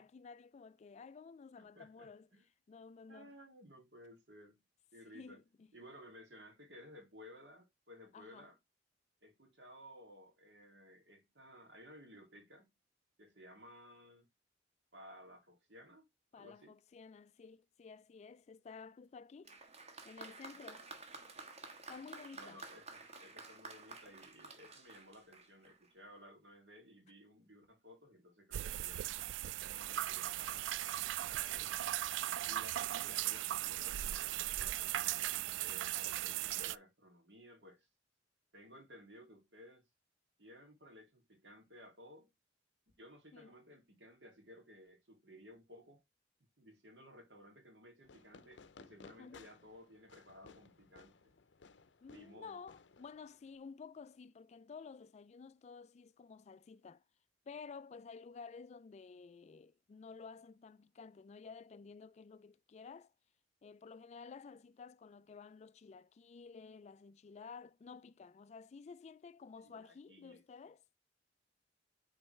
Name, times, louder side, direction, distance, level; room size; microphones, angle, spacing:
voice 1, 0.0-2.3 2.7-3.3 5.1-5.7 8.1-8.5 16.3-19.6 20.0-20.9 21.9-22.6 43.3-43.6 49.2-49.5 52.0-57.0 57.5-63.1 63.6-70.8, left 5 dB, 35° left, 0.3 m, -53 dB
voice 2, 1.6-2.4 3.1-4.6 4.9-5.4 5.7-8.6 9.2-12.7 13.2-14.3 14.9-16.8 22.3-29.2 29.6-32.0 32.4-37.9 38.5-39.8 40.4-42.3 43.0-46.0 46.6-51.3 52.1-52.6 69.6-70.4, equal, 70° right, 2.8 m, -57 dB
Applause, 19.4-25.9, right 3 dB, 35° right, 1.4 m, -52 dB
sound 1, 28.5-36.8, right 14 dB, 85° right, 0.3 m, -38 dB
Fireworks, 48.0-53.6, left 4 dB, 80° left, 0.6 m, -60 dB
8.8 x 4.0 x 3.2 m
head